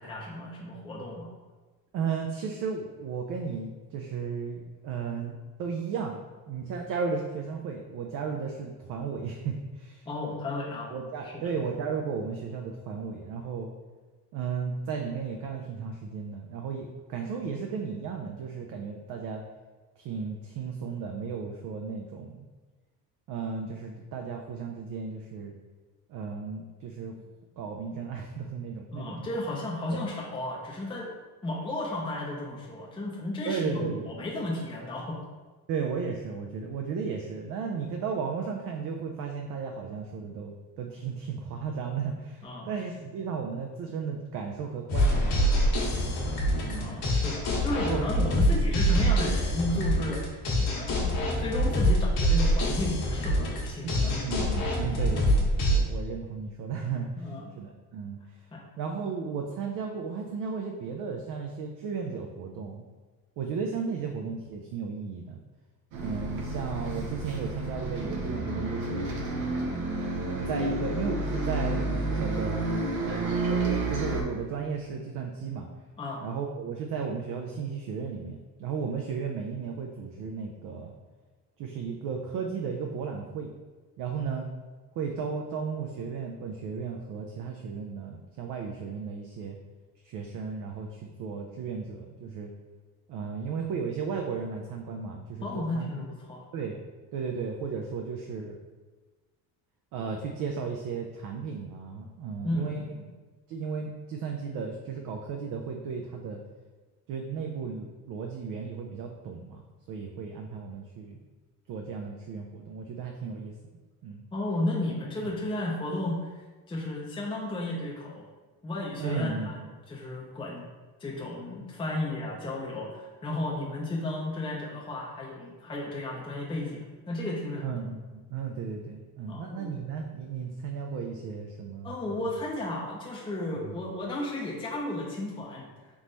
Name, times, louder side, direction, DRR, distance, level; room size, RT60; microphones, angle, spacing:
voice 1, 0.0-1.3 10.1-10.9 11.2-11.5 28.9-31.1 31.4-35.2 42.4-42.7 46.8-54.2 57.2-57.5 58.5-58.6 76.0-76.2 95.4-96.4 102.4-103.1 114.3-116.4 116.7-118.3 118.6-119.6 119.9-120.7 121.0-127.8 129.3-129.7 131.8-135.7, left 1 dB, 15° left, -3 dB, 0.6 m, -33 dB
voice 2, 1.9-10.1 10.9-13.7 14.3-19.4 20.0-22.5 23.3-25.5 26.1-27.1 27.6-29.3 29.9-30.0 33.4-34.2 35.7-46.2 46.7-47.0 47.8-48.1 53.8-57.3 57.6-58.2 58.8-62.8 63.4-65.4 66.0-69.1 70.4-72.6 73.9-75.7 76.2-80.9 81.6-83.5 84.0-84.5 84.9-89.6 90.0-92.5 93.1-95.9 96.5-96.8 97.1-98.6 99.9-102.8 103.5-106.4 107.1-109.6 109.9-111.2 111.7-113.5 114.0-114.2 115.2-115.3 119.0-119.7 127.6-132.3 133.6-133.8, right 5 dB, 60° right, 2 dB, 0.5 m, -35 dB
Nu Skool X Proto-Beat, 44.9-55.8, equal, 75° left, 1.3 m, -25 dB
Bus, 65.9-74.2, right 2 dB, 75° right, 0.9 m, -30 dB
3.6 x 3.1 x 3.9 m, 1.3 s
cardioid pair, 110°, 38 cm